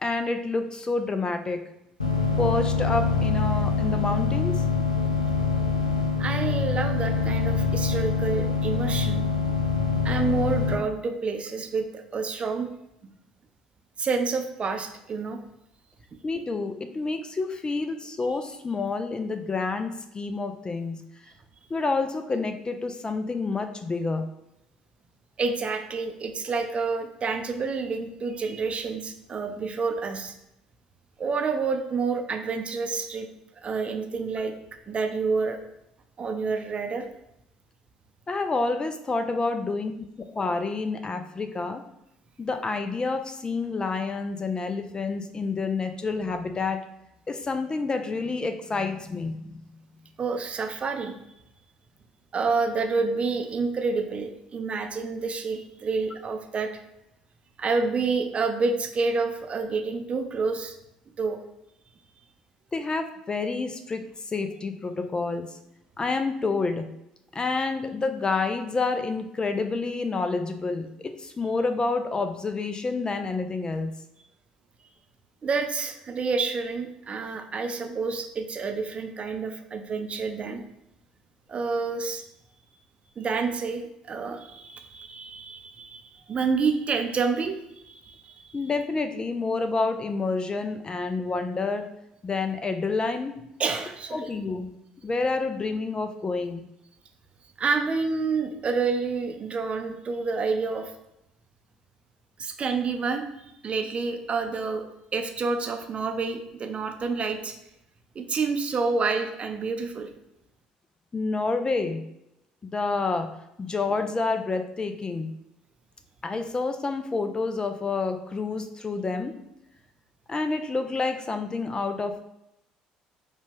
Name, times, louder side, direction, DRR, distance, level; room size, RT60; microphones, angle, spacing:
voice 1, 0.0-1.6 2.4-4.6 16.2-21.0 21.7-24.3 38.3-41.8 42.4-46.8 47.3-49.8 62.7-65.6 66.0-66.9 67.3-73.9 88.5-91.9 92.2-93.4 94.1-94.7 95.0-96.7 111.1-112.1 112.6-115.3 116.2-119.4 120.3-122.2, left 3 dB, 25° left, 8 dB, 0.4 m, -28 dB
sound 1, 2.0-10.8, left 4 dB, 90° left, 0.4 m, -25 dB
voice 2, 6.2-9.3 10.0-12.7 14.0-15.4 25.4-30.3 31.2-33.3 33.6-34.5 34.9-35.6 36.2-37.0 50.2-51.1 52.3-56.8 57.6-60.7 61.2-61.4 75.4-80.6 81.5-82.2 83.2-87.6 87.8-88.5 93.6-94.3 97.6-100.9 102.4-103.3 103.6-104.8 105.1-107.5 108.1-110.1, right 4 dB, 35° right, 5 dB, 0.5 m, -28 dB
4.9 x 2.3 x 3.4 m, 0.85 s
figure-of-eight pair, 55°, 4 cm